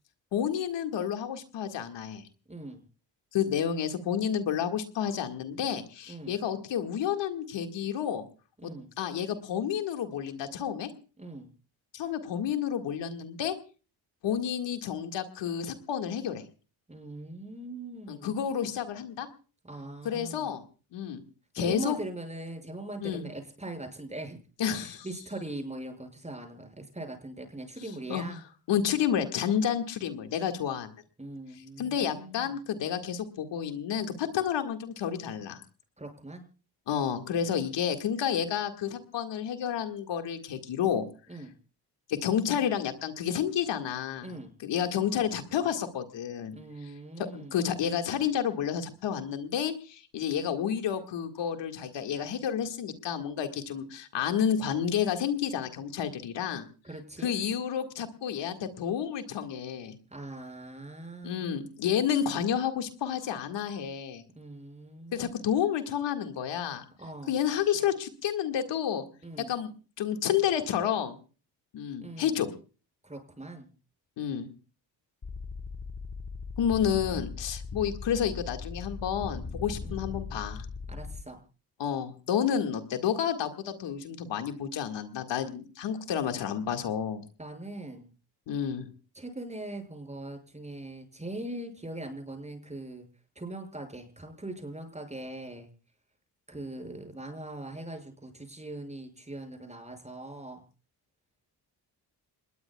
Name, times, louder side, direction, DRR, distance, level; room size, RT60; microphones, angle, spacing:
voice 1, 0.3-2.2 3.3-8.2 8.6-10.9 11.9-13.6 14.2-16.4 18.1-19.3 20.0-20.6 20.9-21.2 21.5-22.0 23.0-23.2 24.6-25.0 28.1-28.2 28.7-30.9 31.8-35.6 36.9-41.0 42.1-44.3 44.6-46.5 47.2-56.7 57.2-60.0 61.2-64.2 65.1-66.8 67.3-69.0 69.5-69.7 70.0-71.2 71.7-72.5 74.2-74.5 76.6-80.7 81.8-87.2 88.5-88.9, left 8 dB, 80° left, 6 dB, 2.0 m, -30 dB
voice 2, 2.5-2.8 6.1-6.3 8.6-8.9 11.2-11.5 16.9-18.4 19.6-20.5 21.6-24.4 24.7-28.4 31.2-32.6 36.0-36.5 41.3-41.5 44.2-44.5 46.5-47.6 56.8-57.3 60.1-61.5 64.3-65.4 67.0-67.4 69.2-69.5 72.0-72.4 73.0-73.7 79.8-80.0 80.9-81.4 87.4-88.1 89.1-93.0 93.3-95.7 96.5-100.6, right 2 dB, 15° right, 5 dB, 6.5 m, -41 dB
sound 1, 75.2-81.2, left 4 dB, 30° left, 1.1 m, -39 dB
27.5 x 20.0 x 2.3 m, 0.37 s
cardioid pair, 70°, 42 cm